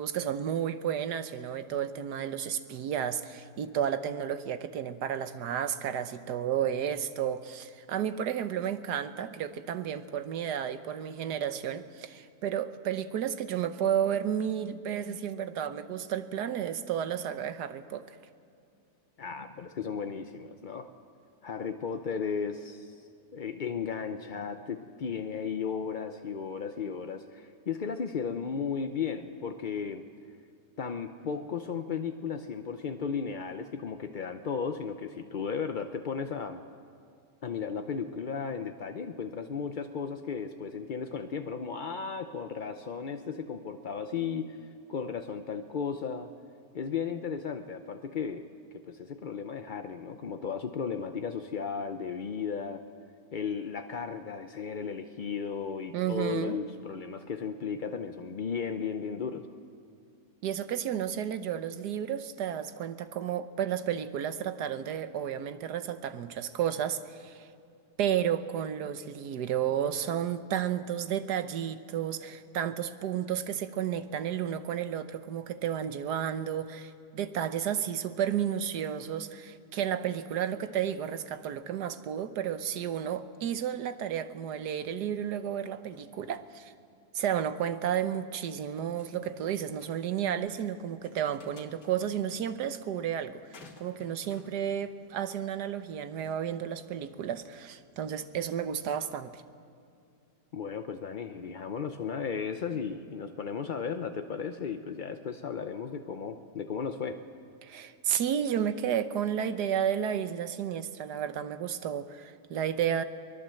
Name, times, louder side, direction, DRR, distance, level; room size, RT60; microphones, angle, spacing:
voice 1, 0.0-18.2 55.9-56.6 60.4-67.5 68.0-86.7 87.1-99.4 107.6-113.0, right 9 dB, 75° right, 11 dB, 1.4 m, -32 dB
voice 2, 19.2-20.9 21.4-23.0 23.3-30.0 30.8-36.6 37.4-44.6 44.9-46.3 46.7-48.5 48.7-52.9 53.3-59.5 100.5-107.2, left 6 dB, 55° left, 7 dB, 0.5 m, -35 dB
sound 1, 88.5-89.5 89.8-89.9 91.0-92.1 93.5-94.5, left 4 dB, 80° left, 2.2 m, -53 dB
23.5 x 19.5 x 7.7 m, 2.4 s
omnidirectional pair, 1.8 m